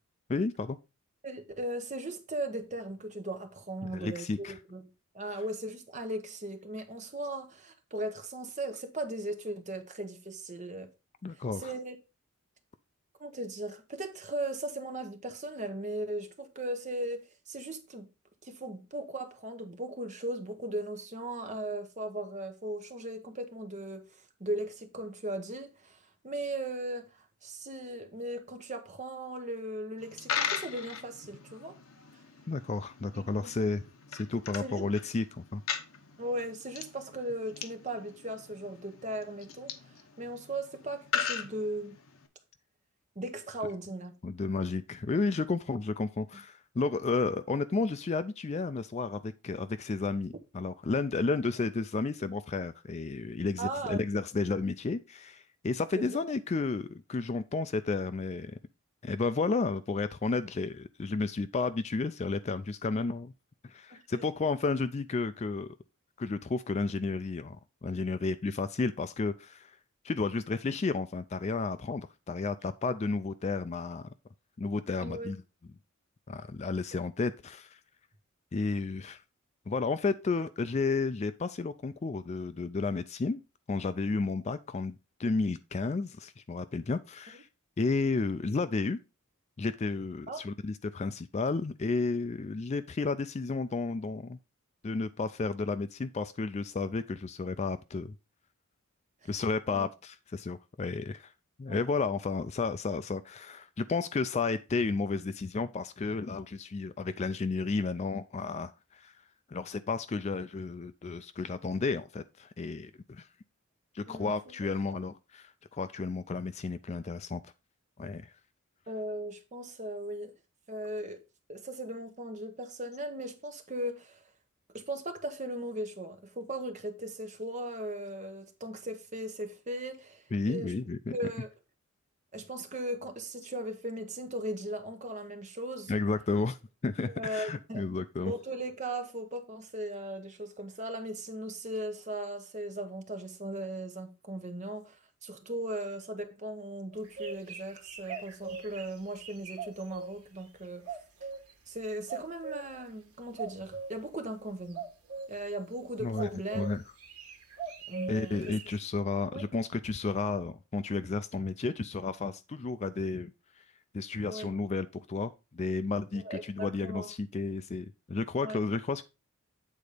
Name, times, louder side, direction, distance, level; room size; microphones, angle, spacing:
voice 1, 0.3-0.8 3.8-4.6 5.3-5.4 11.2-11.7 32.5-33.8 34.1-35.6 44.2-58.6 59.0-63.3 63.6-65.8 66.2-69.8 70.0-74.1 74.6-75.4 76.3-77.8 78.5-79.2 79.7-83.4 83.7-87.5 87.8-89.0 89.6-94.4 94.8-98.1 99.3-101.3 101.6-109.1 109.5-113.3 113.9-117.4 118.0-118.3 130.3-131.2 135.9-136.6 136.8-138.3 156.0-156.8 158.1-163.3 163.9-169.1, left 3 dB, 30° left, 0.3 m, -32 dB
voice 2, 1.2-4.9 5.1-10.9 11.6-12.0 13.2-18.1 18.4-26.0 26.2-27.1 27.4-31.8 33.4-33.5 34.6-34.8 36.2-39.7 40.2-42.0 43.2-44.1 53.6-54.0 56.0-56.2 63.9-64.2 75.0-75.3 90.3-90.4 99.2-99.3 99.7-99.9 101.7-101.8 114.1-114.3 118.9-120.3 120.7-121.2 121.5-124.2 124.7-130.7 131.1-131.5 132.3-135.9 137.1-137.8 138.2-145.0 145.2-151.0 151.7-154.9 155.3-156.7 157.9-158.6 159.3-159.5 164.2-164.5 166.1-167.1 168.4-168.6, right 1 dB, 35° right, 1.0 m, -37 dB
Coin (dropping), 30.0-42.3, left 7 dB, 70° left, 1.0 m, -39 dB
sound 1, 146.9-150.1 150.8-151.5 152.1-152.6 153.4-153.9 154.7-155.4 156.1-156.7 157.0-158.8, right 5 dB, 80° right, 1.5 m, -40 dB
8.5 x 4.0 x 4.9 m
head